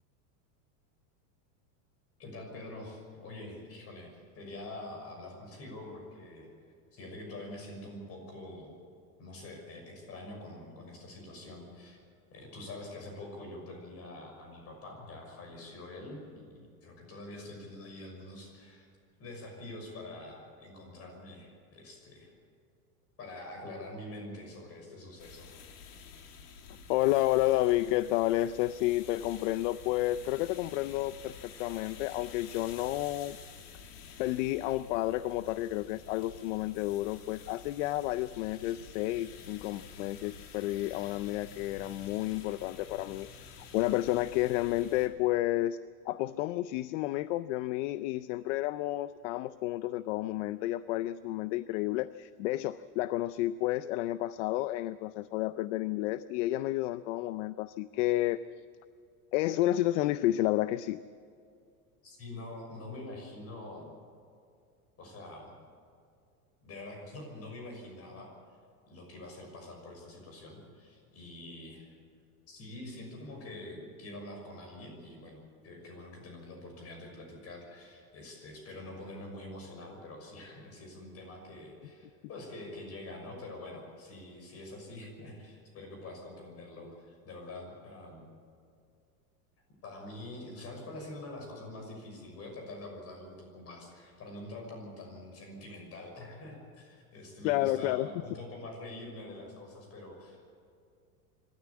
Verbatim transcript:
¿Qué tal, Pedro? Oye, híjole, quería hablar contigo porque fíjate que todavía me siento un poco, no sé, eh, extraño con, con esta situación. Eh, tú sabes que hace poco yo perdí a, a mi papá, ya falleció él y creo que todavía estoy teniendo ahí algunos desafíos para encontrarme, este, para aclarar mi mente sobre este suceso. Hola, hola David, ¿qué tal? Este sí, te comprendo, pues creo que te comprendo perfectamente, aunque yo no perdí a un padre como tal, que creo que es algo sumamente duro, pues hace ya varios meses, seis, cinco meses, perdí a una amiga que era muy importante para mí, una persona que realmente pues apostó muchísimo a mí, confió en mí y siempre éramos, estábamos juntos en todo momento, ella fue alguien sumamente increíble. De hecho, la conocí pues el año pasado en el proceso de aprender inglés y ella me ayudó en todo momento, así que es una situación difícil, la verdad que sí. Sí, no, no me imagino, o sea, de verdad que no, no me imaginaba lo que iba a hacer pasar por esta situación. Y sí, siento como que quiero hablar con alguien y bueno, qué, qué bueno que tenemos la oportunidad de platicar. Este, espero no ponerme muy emocional, pero sí, sí es un tema que, pues que, que llega, ¿no? Pero bueno, si, si es así, espero que puedas comprenderlo. De verdad, am, para mí, ¿sabes cuál ha sido una de las cosas más difíciles? Voy a tratar de abordarlo un poco más para no entrar tan, tan sentimental. Este, me Claro, claro. gusta un poco más reírme de las cosas, pero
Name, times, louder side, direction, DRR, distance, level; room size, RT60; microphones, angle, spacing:
voice 1, 2.2-6.5 6.9-8.7 9.2-12.0 12.3-18.9 19.2-22.3 23.2-25.6 62.0-63.9 65.0-65.5 66.6-68.3 68.9-71.9 72.5-88.3 89.8-100.5, left 2 dB, 30° left, 2 dB, 6.3 m, -45 dB
sound 1, 25.2-45.1, left 6 dB, 75° left, 2.7 m, -50 dB
voice 2, 26.9-33.4 34.2-43.3 43.7-45.8 46.0-58.6 59.3-61.0 97.4-98.1, left 16 dB, 55° left, 15 dB, 0.6 m, -31 dB
25.0 x 13.5 x 8.5 m, 2.3 s
supercardioid pair, 155°, 47 cm